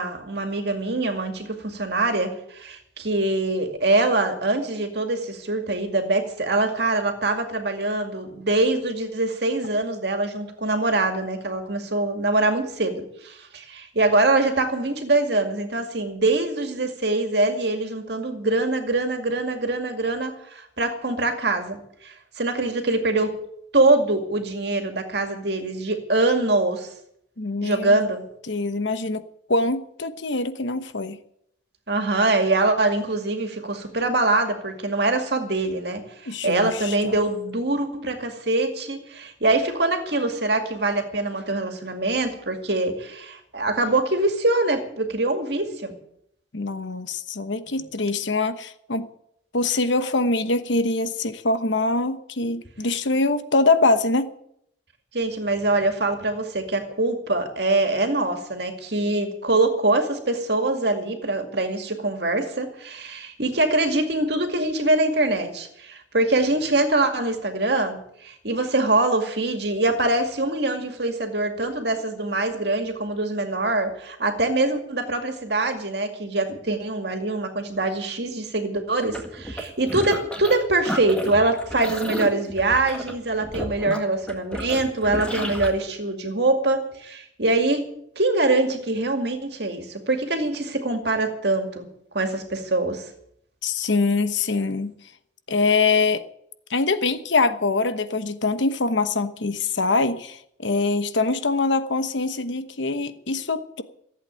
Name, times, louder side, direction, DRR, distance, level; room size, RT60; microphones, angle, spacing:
voice 1, 0.0-23.4 23.7-26.9 27.6-28.2 31.9-45.9 55.1-91.9 92.1-93.1, right 2 dB, 60° right, 5 dB, 2.2 m, -24 dB
voice 2, 27.4-28.0 28.5-29.2 29.5-31.2 36.3-37.2 46.5-49.1 49.5-54.3 93.6-94.9 95.5-96.2 96.7-103.8, left 3 dB, 75° left, 11 dB, 1.1 m, -23 dB
sound 1, 79.0-80.6 80.8-85.7, equal, 5° left, 1.9 m, -32 dB
15.0 x 8.3 x 9.0 m, 0.73 s
head